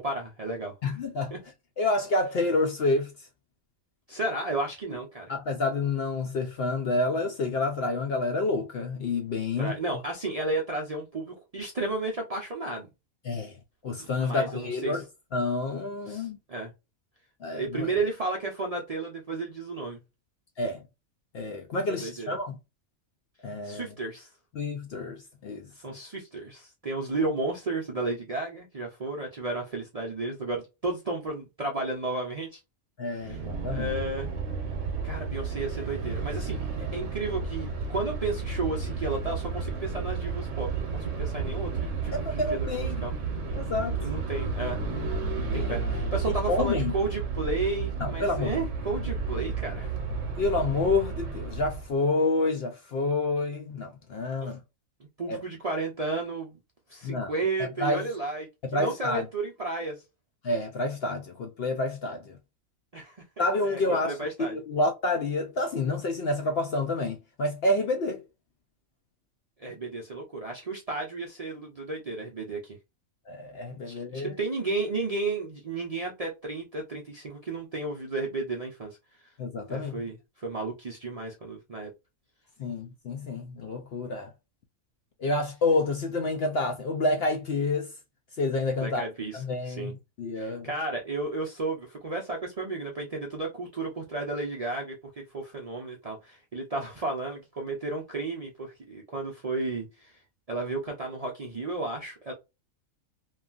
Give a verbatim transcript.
Parar, é legal. Eu acho que a Taylor Swift... Será? Eu acho que não, cara. Apesar de não ser fã dela, eu sei que ela atrai uma galera louca e bem... Não, assim, ela ia trazer um público extremamente apaixonado. É, os fãs Mas da Taylor se... são... É. é. Primeiro ele fala que é fã da Taylor, depois ele diz o nome. É. é. Como é que eles se chamam? É... Swifters. Swifters, isso. São Swifters. Tem os Little Monsters da Lady Gaga, que já foram, já tiveram a felicidade deles, agora todos estão trabalhando novamente. É, é, cara, Beyoncé ia ser doideira. Mas assim, é incrível que quando eu penso em show assim que ela tá, eu só consigo pensar nas divas pop. Não consigo pensar em nenhum outro tipo é de gênero musical. Exato. Não tem, é. Tem, cara. O pessoal tava falando de Coldplay. Não, mas é Coldplay, cara. Pelo amor de Deus, já foi, já foi. Não, não. Público é. de quarenta anos, cinquenta, não, é pra, e olha lá. É pra não se aventura em praias. É, pra estádio. Coldplay é pra estádio. Sabe um é, que eu acho que lotaria, tá assim, não sei se nessa proporção também, mas R B D. R B D ia ser loucura. Acho que o estádio ia ser do doideira, R B D aqui. É, R B D. Acho que tem ninguém, ninguém, ninguém até trinta, trinta e cinco que não tem ouvido R B D na infância. Exatamente. É, foi, foi maluquice demais quando, na época. Sim, sim, sim. Loucura. Eu acho outros, se também cantassem. O Black Eyed Peas. Vocês ainda cantaram também. Sim. Yeah. Cara, eu, eu soube, eu fui conversar com esse meu amigo, né, pra entender toda a cultura por trás da Lady Gaga e por que foi o fenômeno e tal. Ele tava falando que cometeram um crime, porque quando foi... Ela veio cantar no Rock in Rio, eu acho. Ela,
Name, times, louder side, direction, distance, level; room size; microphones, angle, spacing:
voice 1, 0.0-0.7 1.3-1.4 4.1-5.3 9.6-12.9 14.0-15.0 16.1-16.7 17.5-20.0 21.9-22.4 23.6-24.3 25.8-32.6 33.1-33.4 33.7-34.3 35.0-43.1 44.0-45.1 45.3-49.9 54.4-54.5 55.2-56.6 56.9-58.5 58.7-60.0 62.9-63.2 63.6-64.6 69.6-72.8 73.9-79.0 79.7-81.9 88.8-89.9 90.4-100.2 100.5-102.3, right 3 dB, 45° right, 0.4 m, -33 dB
voice 2, 0.8-1.3 1.8-3.3 5.3-9.8 13.2-13.6 13.8-15.0 15.3-16.4 17.4-17.9 20.6-20.8 21.3-22.6 23.4-23.9 24.6-25.7 33.0-33.9 42.1-43.0 43.5-44.0 45.5-45.7 46.5-46.9 48.0-48.5 50.4-54.6 55.3-55.4 57.0-57.3 57.8-58.0 58.7-59.2 60.4-62.3 63.4-68.2 73.3-74.3 79.4-80.0 82.6-84.3 85.2-87.9 88.4-89.0 89.3-90.7, left 2 dB, 65° left, 0.6 m, -28 dB
sound 1, 33.2-51.9, right 4 dB, 70° right, 1.0 m, -32 dB
2.9 x 2.3 x 2.4 m
omnidirectional pair, 1.4 m